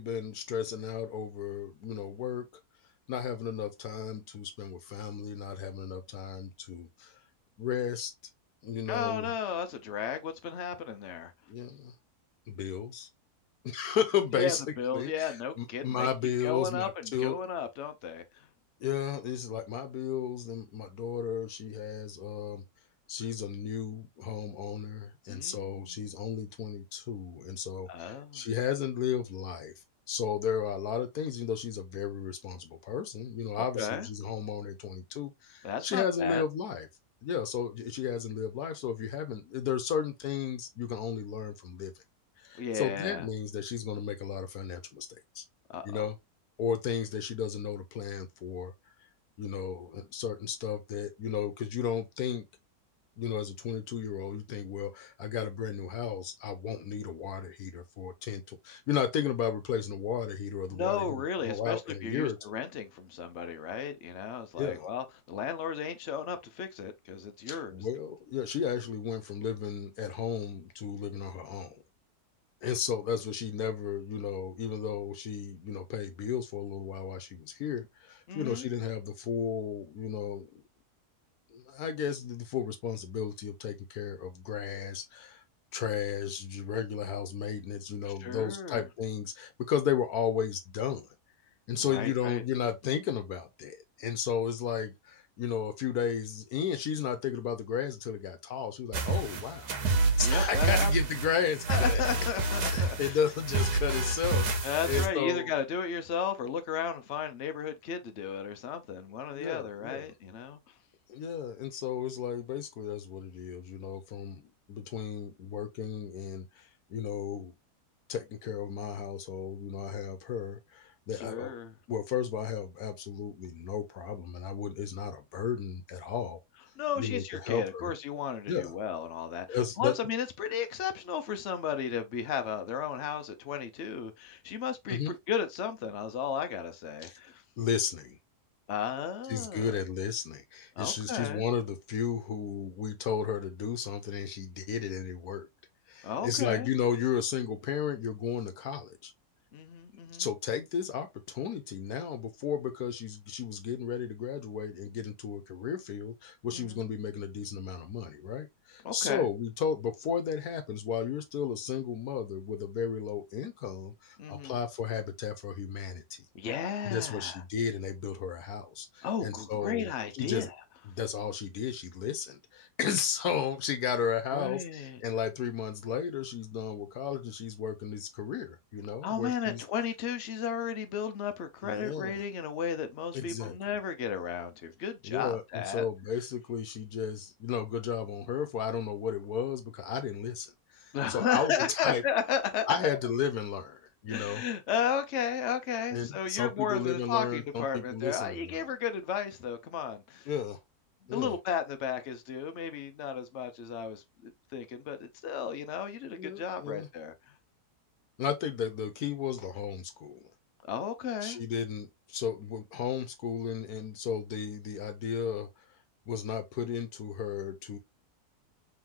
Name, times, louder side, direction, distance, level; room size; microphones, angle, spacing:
voice 1, 0.0-2.5 3.1-7.1 7.6-8.1 8.6-9.3 11.5-11.9 12.5-13.1 13.6-14.6 14.9-17.4 18.8-22.6 23.1-29.7 30.1-36.9 37.2-41.9 42.4-45.4 45.8-46.2 46.6-48.7 49.4-52.5 53.2-62.4 64.6-64.9 67.5-71.8 72.6-80.6 81.5-85.4 85.7-91.1 91.7-99.7 100.2-102.0 102.7-105.5 109.3-110.1 111.1-114.4 114.7-117.5 118.1-121.6 121.9-126.4 127.0-127.9 128.5-128.7 129.5-130.0 134.9-135.1 137.0-137.2 137.6-138.2 139.3-145.5 145.9-149.1 150.2-166.2 166.8-170.5 170.8-179.6 181.6-182.2 183.1-183.6 185.0-192.0 192.7-194.4 195.9-198.6 200.3-200.6 201.1-201.3 206.2-206.9 208.2-210.3 211.2-215.5 216.1-217.8, left 8 dB, 80° left, 1.3 m, -34 dB
voice 2, 8.9-11.3 14.4-16.1 16.4-18.2 25.3-26.1 27.9-28.4 33.6-34.1 35.6-36.4 42.6-43.3 45.7-46.0 60.7-67.8 78.3-78.6 88.1-88.8 91.9-92.4 100.2-100.9 101.7-103.2 104.6-110.6 121.1-121.7 126.8-137.4 138.7-139.6 140.8-141.4 146.0-146.7 149.5-150.3 156.5-156.8 158.8-159.3 164.2-164.6 166.3-167.4 169.0-170.6 174.3-175.0 179.0-185.9 190.9-192.9 194.1-200.3 201.1-207.1 210.6-211.4, left 8 dB, 60° left, 0.8 m, -34 dB
sound 1, 98.9-105.1, right 3 dB, 85° right, 1.5 m, -28 dB
3.7 x 3.5 x 2.9 m
omnidirectional pair, 1.6 m